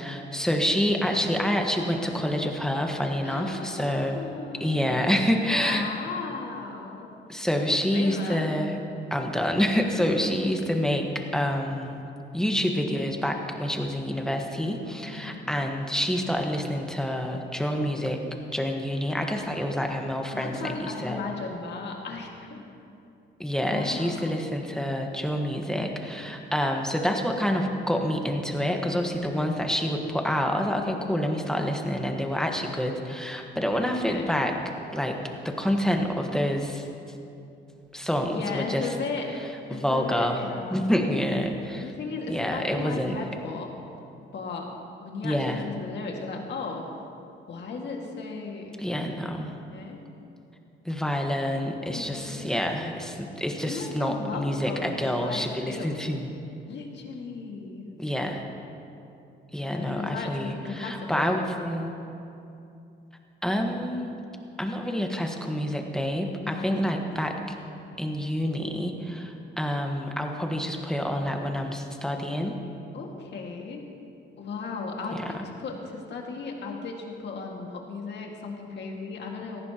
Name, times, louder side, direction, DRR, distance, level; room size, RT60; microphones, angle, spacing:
voice 1, 0.0-4.2 4.6-5.8 7.3-8.8 9.1-11.1 11.3-12.0 12.3-18.2 18.5-21.2 23.4-34.5 34.9-35.2 35.4-36.9 37.9-38.9 39.7-40.4 40.7-41.9 42.3-43.2 45.2-45.6 48.8-49.5 50.8-56.3 58.0-58.4 59.5-61.9 63.4-64.2 64.6-67.5 68.0-72.6 75.1-75.3, equal, 5° left, 2 dB, 1.5 m, -27 dB
voice 2, 3.2-5.1 5.3-7.1 7.7-8.5 10.0-10.5 15.1-15.5 20.3-22.7 23.7-24.4 34.1-34.3 38.2-39.3 39.7-40.8 41.8-43.7 44.3-44.7 45.0-46.9 47.5-48.7 49.6-50.0 51.9-52.5 53.7-56.0 56.7-57.9 59.7-61.4 66.4-67.0 72.9-73.8 74.4-79.6, left 4 dB, 60° left, 0 dB, 2.1 m, -36 dB
18.0 x 14.5 x 3.0 m, 2.7 s
cardioid pair, 90°, 20 cm